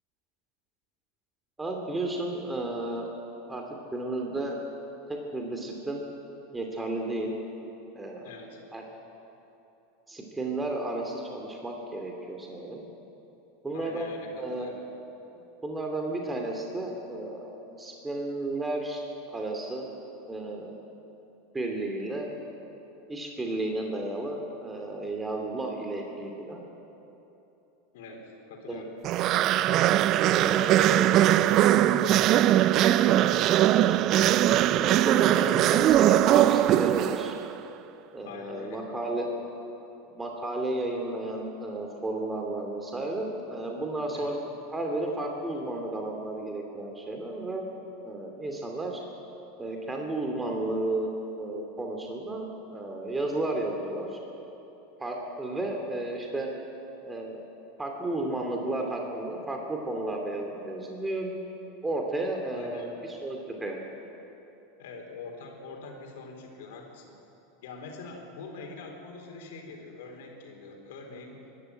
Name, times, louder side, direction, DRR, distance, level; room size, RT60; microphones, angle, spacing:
voice 1, 1.6-3.1 3.5-3.6 3.9-4.6 5.1-6.0 6.5-7.3 7.9-8.3 8.7-8.8 10.1-12.8 13.6-14.1 14.4-14.7 15.6-19.0 19.3-19.8 20.3-20.7 21.5-22.3 23.1-26.6 28.7-28.8 30.3-31.1 31.8-32.0 34.8-37.3 38.1-39.3 40.1-44.4 44.7-47.6 48.0-49.0 49.6-52.5 52.7-54.2 55.0-56.5 57.0-57.4 57.8-61.3 61.8-63.8, right 2 dB, 15° right, 1 dB, 2.7 m, -33 dB
voice 2, 8.2-8.6 13.7-14.8 27.9-28.9 30.3-31.2 31.9-32.3 32.8-33.6 38.2-38.9 44.1-44.4 62.5-63.0 64.8-67.1 67.6-71.5, left 4 dB, 65° left, 2 dB, 3.9 m, -44 dB
sound 1, 29.0-37.5, right 13 dB, 45° right, 0.6 m, -21 dB
23.5 x 12.5 x 8.7 m, 3.0 s
figure-of-eight pair, 85°, 0 cm